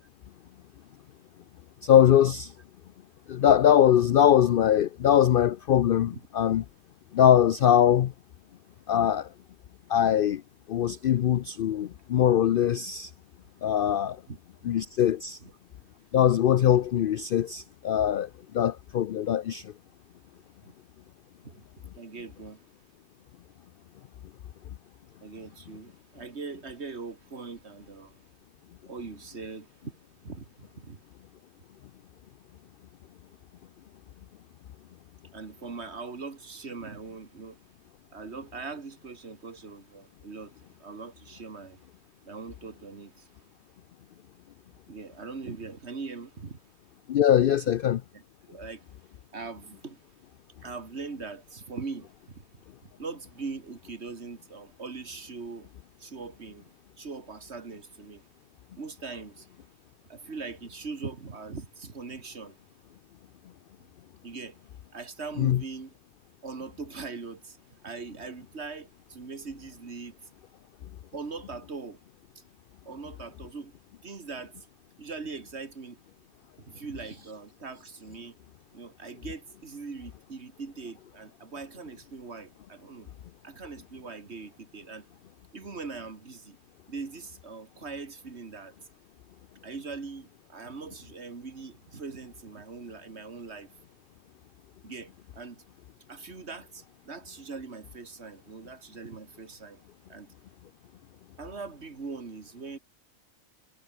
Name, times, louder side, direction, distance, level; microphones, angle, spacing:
voice 1, 1.8-2.5 3.3-6.6 7.1-8.1 8.9-9.3 9.9-10.4 10.7-13.1 13.6-14.2 14.6-15.4 16.1-19.7 47.1-48.0 65.4-65.6, left 10 dB, 70° left, 0.5 m, -22 dB
voice 2, 14.3-14.7 15.4-15.5 20.6-20.7 21.4-21.6 22.0-22.7 25.2-28.2 28.9-30.0 30.2-31.0 35.3-37.6 38.1-41.8 42.2-43.3 44.9-46.6 48.1-48.9 49.3-50.0 50.6-52.4 52.8-55.7 56.0-58.3 58.8-59.5 60.1-62.6 64.2-64.6 64.9-66.0 66.4-67.6 67.8-70.3 71.1-72.0 72.4-72.5 72.9-73.7 74.0-74.7 75.0-76.0 76.6-78.4 78.7-83.1 83.4-85.1 85.5-86.6 86.9-88.8 89.6-93.8 94.8-95.6 96.1-99.8 100.1-100.3 101.4-102.8, right 4 dB, 50° right, 2.2 m, -41 dB
omnidirectional pair, 1.4 m